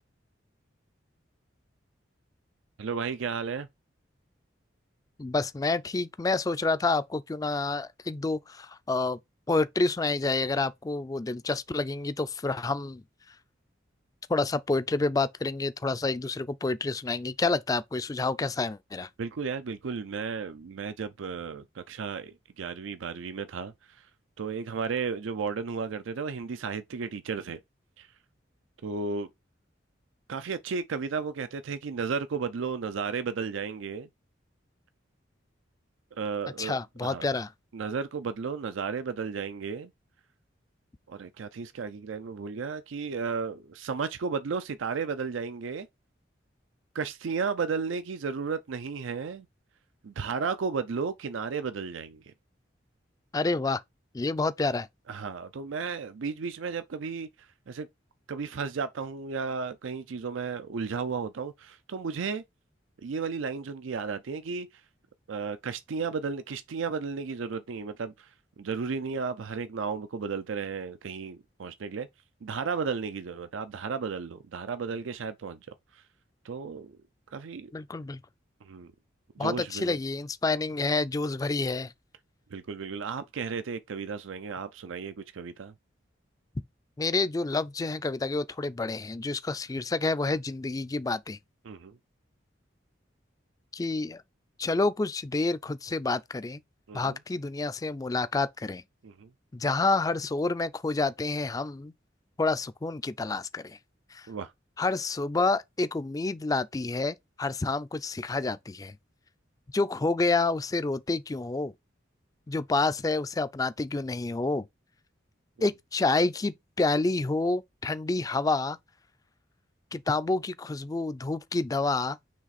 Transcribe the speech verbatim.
Hello भाई, क्या हाल है? बस मैं ठीक। मैं सोच रहा था आपको क्यों ना एक दो पोएट्री सुनाई जाए। अगर आपको वो दिलचस्प लगेंगी तो फिर हम थोड़ा सा पोएट्री पे बात करेंगे, थोड़ा सा एक दूसरे को पोएट्री सुनाएंगे। क्या लगता है आपको? ये सुझाव कैसा है मेरा? बिल्कुल यार, बिल्कुल। मैं मैं जब अ, कक्षा ग्यारहवीं बारहवीं में था, तो एक हमारे जो वार्डन हुआ करते थे वो हिंदी साहित्य के टीचर थे। तो काफी अच्छी एक कविता वो कहते थे कि नजर को बदलो नजारे बदल जाएंगे। आ, अच्छा, बहुत हाँ। प्यारा। नजर को बदलो नजारे बदल जाएंगे। और क्या थी इसके आगे की लाइन में, भूल गया कि अ, समझ को बदलो सितारे बदल जाएंगे। कश्तियां बदलने की जरूरत नहीं है। धारा को बदलो किनारे बदल जाएंगे। अरे वाह, ये बहुत प्यारा है। हाँ, तो मैं बीच बीच में जब कभी ऐसे कभी फंस जाता हूँ या कहीं चीज़ों में उलझा हुआ होता हूँ, तो मुझे ये वाली लाइंस उनकी याद आती हैं कि अ, कश्तियाँ बदलने किश्तियाँ बदलने की ज़रूरत नहीं, मतलब ज़रूरी नहीं है आप हर एक नाव को बदलते रहें कहीं पहुँचने के लिए। धारा बदलने की ज़रूरत है, आप धारा बदल लो, धारा बदल के शायद पहुँच जाओ। तो काफ़ी बिल्कुल बिल्कुल। बहुत जोश अच्छी भरी। लगी, इंस्पायरिंग है, जोश भरी है। बिल्कुल बिल्कुल। आप कह रहे थे एक कविता सुनाएंगे, आप सुनाइए कुछ कविता। मेरे जो लफ्ज हैं कविता के वो थोड़े बड़े हैं। जो इसका शीर्षक है वो है जिंदगी की बातें। हम्म। कि चलो कुछ देर खुद से बात करें, हम्म। भागती दुनिया से मुलाकात करें। हम्म। जहां हर शोर में खो जाते हैं हम, थोड़ा सुकून की तलाश करें। वाह। हर सुबह एक उम्मीद लाती है, हर शाम कुछ सिखा जाती है। जो खो गया उसे रोते क्यों हो, जो पास है उसे अपनाते क्यों नहीं हो। एक चाय की प्याली हो, ठंडी हवा, किताबों की खुशबू, धूप की दवा,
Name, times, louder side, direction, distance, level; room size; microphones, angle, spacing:
voice 1, 2.8-3.7 19.2-24.1 24.4-27.6 28.0-28.1 28.8-29.3 30.3-34.1 36.1-36.8 37.0-37.2 37.7-39.9 41.1-45.9 46.9-49.5 50.0-52.3 55.1-57.9 58.3-62.4 63.0-64.8 65.3-72.1 72.4-75.6 75.9-76.0 76.4-76.9 77.3-77.7 78.6-78.9 79.4-80.0 82.5-85.7 91.6-92.0 96.9-97.2 99.0-99.3 104.3-104.5, right 5 dB, 85° right, 0.5 m, -34 dB
voice 2, 5.2-9.2 9.5-13.0 14.3-19.1 36.6-37.5 53.3-53.8 54.1-54.9 77.7-78.2 79.4-81.9 87.0-91.4 93.7-94.2 94.6-96.6 96.9-98.8 99.5-101.9 102.4-103.8 104.1-104.3 104.8-109.0 109.7-111.7 112.5-114.7 115.6-118.8 119.9-122.2, left 3 dB, 20° left, 0.3 m, -28 dB
7.3 x 3.3 x 4.1 m
head